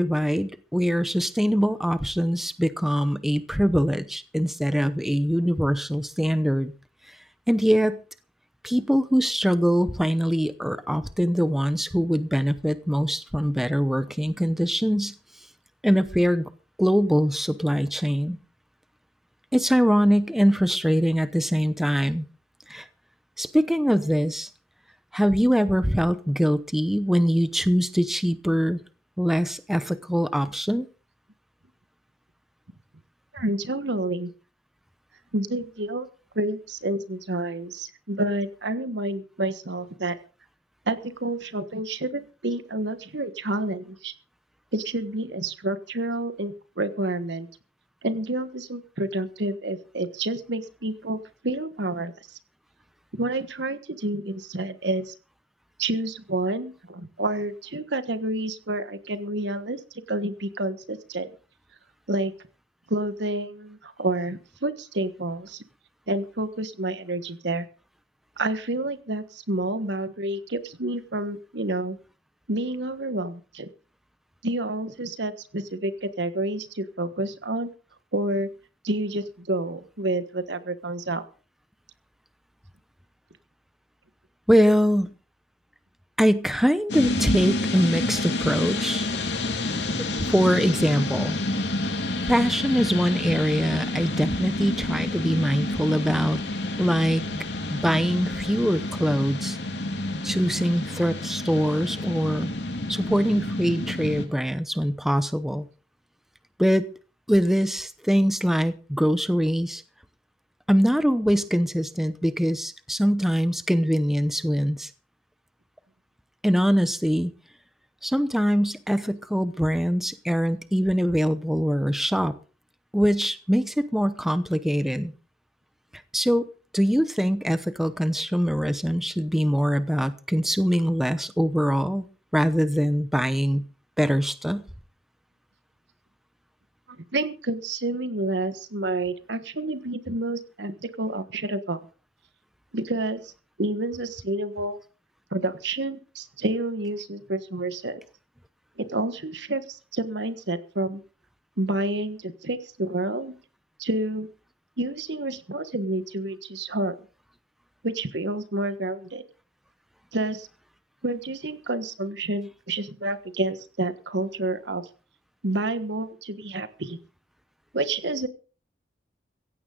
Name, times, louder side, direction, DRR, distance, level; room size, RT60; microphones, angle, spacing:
voice 1, 0.0-6.7 7.5-8.0 8.6-15.1 15.8-16.5 16.8-18.4 19.5-22.3 22.7-22.9 23.4-24.5 25.1-28.8 29.2-30.9 84.5-85.1 86.2-89.1 90.2-91.4 92.3-96.4 96.8-97.2 97.7-99.6 100.2-102.5 102.9-105.7 106.6-106.9 107.3-109.8 110.7-114.9 116.4-117.3 118.0-122.3 122.9-125.1 126.1-126.5 126.7-132.1 132.3-133.6 134.0-134.6, equal, ahead, 12 dB, 0.8 m, -23 dB
voice 2, 33.3-34.3 35.3-36.1 36.3-40.2 40.9-44.1 44.7-47.5 48.0-52.1 53.2-55.1 55.8-59.8 60.1-61.3 62.1-62.3 62.9-65.6 66.1-67.7 68.4-72.0 72.5-73.7 74.4-77.7 78.1-78.5 78.8-81.2 136.9-141.8 142.7-143.3 143.6-144.8 145.3-148.0 148.8-151.0 151.6-153.3 153.8-154.3 154.8-156.9 157.8-159.2 160.1-160.5 161.0-164.9 165.4-167.0 167.7-168.3, right 2 dB, 75° right, 11 dB, 1.4 m, -29 dB
Dark Atmosphere, 86.9-104.3, left 2 dB, 75° left, 2.7 m, -29 dB
16.0 x 15.5 x 3.9 m, 0.36 s
head